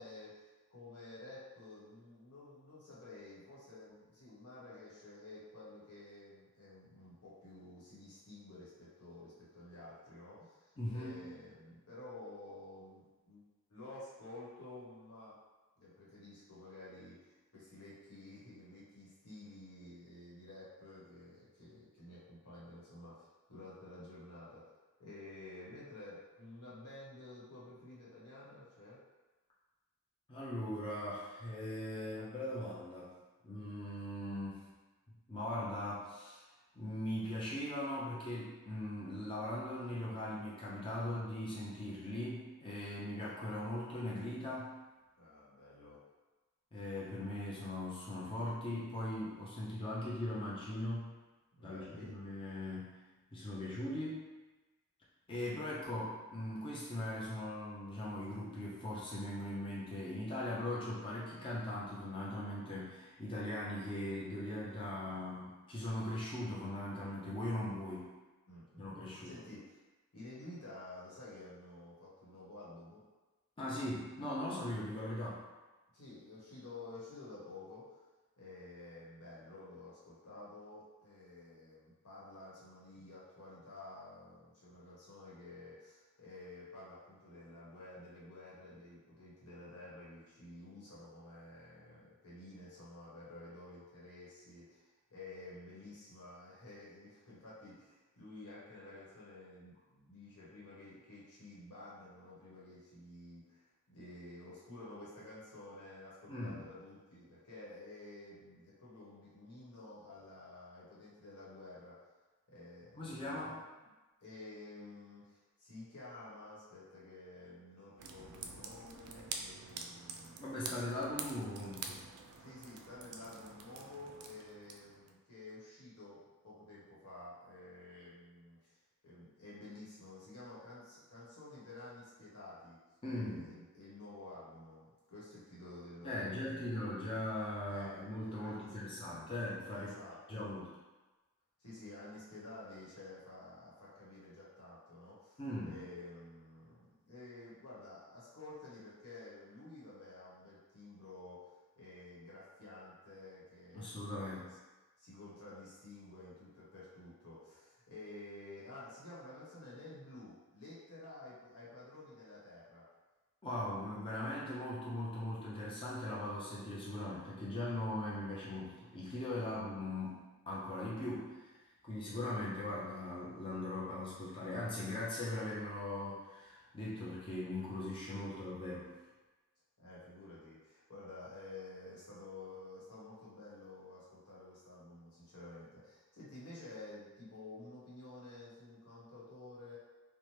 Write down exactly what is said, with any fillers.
come rap, mh, non, non saprei, forse sì, il Marrakesh è quello che è un po' più si distingue rispetto, rispetto agli altri, no? Mhm. Eh, però mh, lo ascolto, ma eh, preferisco magari questi vecchi, vecchi stili eh, di rap che, che- che mi accompagnano, insomma, durante la giornata. E mentre una band tua preferita italiana c'è? Allora, è una bella domanda. Mm, ma guarda, mi piacevano perché mm, lavorando nei locali mi è capitato di sentirli e mi piacquero molto i Negrita. Ah, bello. Eh, per me sono, sono forti. Poi ho sentito anche Tiro Maggino da Belli? vicino che mi sono piaciuti. E però ecco, mh, questi magari sono diciamo, i gruppi che forse mi vengono in mente in Italia, però c'ho parecchi cantanti fondamentalmente italiani che devo dire la verità, ci sono cresciuto fondamentalmente, vuoi o non vuoi, Mm, mm. sono cresciuto. Senti, i Negrita, lo sai che hanno fatto un nuovo album? Ah sì, no, non lo sapevo, dico la verità. Sì, è uscito, è uscito da poco, è bello, l'ho ascoltato, eh, parla insomma di attualità, c'è una canzone che eh, parla appunto della guerra, delle guerre, dei potenti della terra che ci usano come pedine insomma per i loro interessi, è bellissima, eh, infatti lui anche nella canzone dice prima che, che ci bannano, no? Prima che ci e oscurano questa canzone ascoltatela Mm. da tutti perché è, è proprio un, un inno alla- ai potenti della guerra. Come si Eh, chiama? e, si chiama, aspetta che non ricordo il nome, ehm, Vabbè, sta nell'album nuovo comunque. sì, sì, sta nell'album nuovo ehm, che è uscito poco tempo fa, ehm, ehm, è bellissimo, si chiama Canz- Canzoni per anni spietati, Mm. è, è il nuovo album, questo è il titolo del, Eh, già il del- titolo già è è molto molto bellissimo, interessante, eh, fa riflettere già esatto. molto. Sì, sì, anni spietati, cioè, fa, fa capire già tanto, no? Mm. Ehm, E, guarda, ascoltali perché lui, vabbè, ha un bel timbro eh, graffiante che eh, Assolutamente. s- si contraddistingue in tutto e per tutto. E- ah, si chiama la canzone Nel Blu, lettera ai, ai padroni della terra. Wow, veramente molto molto molto interessante, la vado a sentire sicuramente, perché già il nome mi piace molto. Il titolo dell'album ancora di più, quindi sicuramente guarda, l'andrò ad ascoltare. Anzi, grazie per avermelo detto perché mi incuriosisce molto davvero. Eh, figurati, guarda, è stato, è stato molto bello ascoltare quest'album, sinceramente. Senti, invece, tipo un'opinione su un cantautore.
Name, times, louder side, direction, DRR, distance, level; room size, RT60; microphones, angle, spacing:
voice 1, 0.0-13.4 13.7-15.4 15.8-24.7 25.0-29.0 45.2-46.0 51.5-52.1 68.5-69.0 69.2-69.8 70.1-73.0 75.9-78.0 78.4-112.0 112.5-113.6 114.2-120.4 122.4-128.8 129.0-132.8 133.1-136.9 137.6-138.9 139.7-140.5 141.6-154.5 155.0-162.8 169.4-169.6 179.8-189.8, left 2 dB, 85° left, -7 dB, 1.0 m, -52 dB
voice 2, 10.8-11.2 30.3-33.1 33.4-34.6 35.3-36.4 36.7-44.7 46.7-51.1 51.6-53.0 53.3-54.2 55.3-68.1 68.8-69.4 73.6-75.4 106.3-106.6 112.9-113.5 120.4-122.0 133.0-133.5 136.0-139.9 140.3-140.7 145.4-145.8 153.7-154.4 163.4-171.5 171.8-178.9, left 1 dB, 25° left, -7 dB, 0.5 m, -40 dB
sound 1, 118.0-125.1, right 5 dB, 75° right, 0.3 m, -47 dB
2.8 x 2.1 x 3.2 m, 1.2 s
head